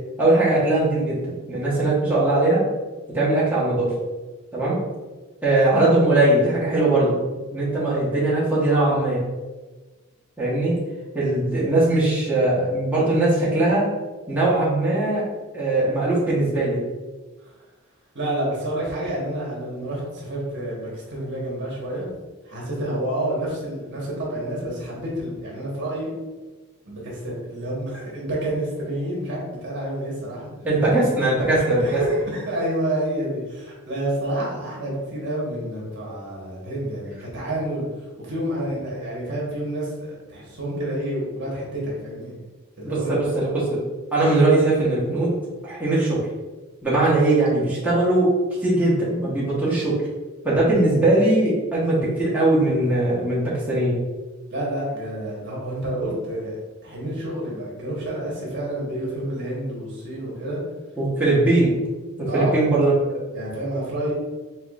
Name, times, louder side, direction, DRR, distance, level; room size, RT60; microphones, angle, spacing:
voice 1, 0.2-2.6 3.1-3.9 4.5-4.8 5.4-7.2 7.5-9.2 10.4-10.8 11.1-13.9 14.3-15.2 15.5-16.8 30.6-31.8 40.7-40.8 42.8-43.8 44.1-45.3 45.6-46.2 46.8-48.3 48.6-50.0 50.4-54.0 61.0-61.7 62.2-63.2, right 2 dB, 5° right, -9 dB, 1.1 m, -20 dB
voice 2, 18.1-22.0 22.5-26.1 26.9-30.5 31.6-37.8 38.2-42.3 42.8-43.2 54.5-56.6 56.8-60.6 62.3-62.5 63.3-64.1, right 1 dB, 55° right, -4 dB, 1.3 m, -28 dB
5.9 x 3.0 x 2.4 m, 1.2 s
head